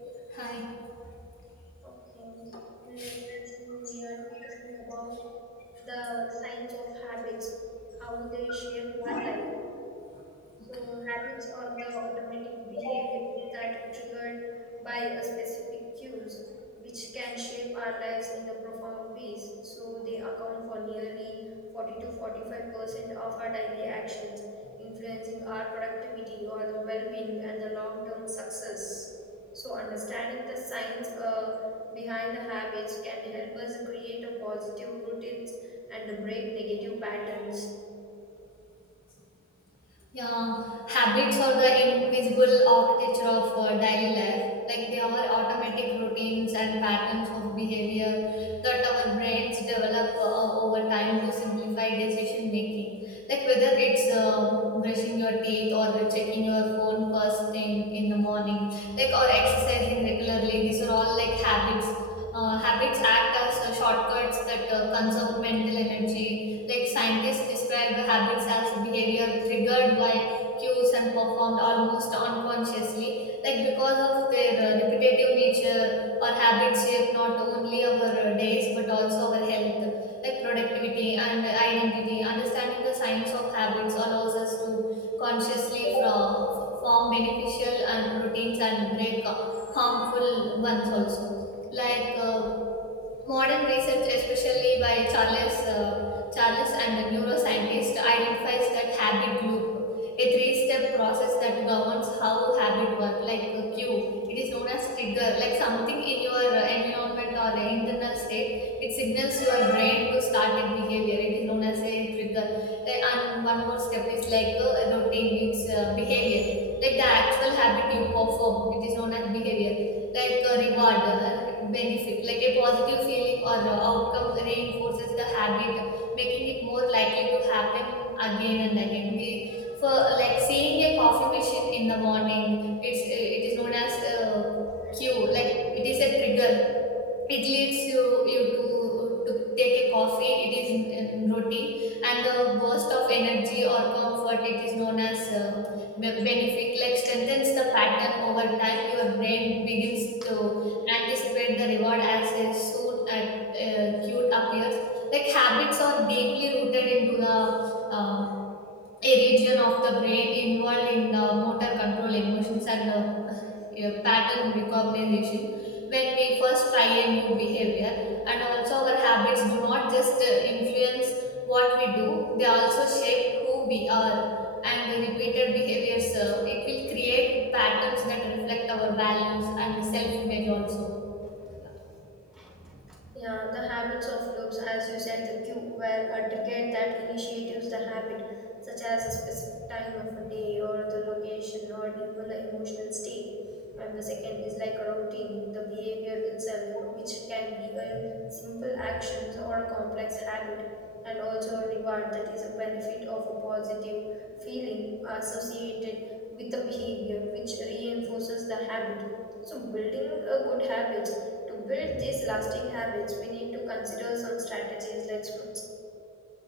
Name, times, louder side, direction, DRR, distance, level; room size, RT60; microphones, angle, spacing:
voice 1, 0.0-0.6 3.0-3.2 9.1-9.2 12.8-13.0 40.1-44.4 44.7-61.9 62.3-75.9 76.2-79.9 80.2-84.8 85.2-89.4 89.7-91.3 91.7-92.5 93.2-96.0 96.3-99.7 100.0-104.0 104.3-119.7 120.1-134.4 134.9-136.6 137.3-145.6 146.0-153.3 153.5-158.3 159.0-163.5 163.7-168.0 168.2-174.2 174.6-180.9 181.6-181.7, left 1 dB, 45° left, -3 dB, 2.1 m, -25 dB
voice 2, 1.8-2.5 2.8-5.3 5.8-7.5 8.0-9.5 10.7-13.2 13.5-14.4 14.8-16.4 16.8-21.4 21.7-24.4 24.8-29.1 29.5-31.6 31.9-35.4 35.9-37.7 134.8-135.1 150.2-150.3 181.2-181.6 182.3-182.5 182.9-193.3 193.8-198.0 198.3-200.6 201.0-206.0 206.3-209.0 209.4-211.1 211.5-215.6, equal, 5° right, -6 dB, 3.6 m, -34 dB
24.0 x 14.0 x 2.7 m, 3.0 s
head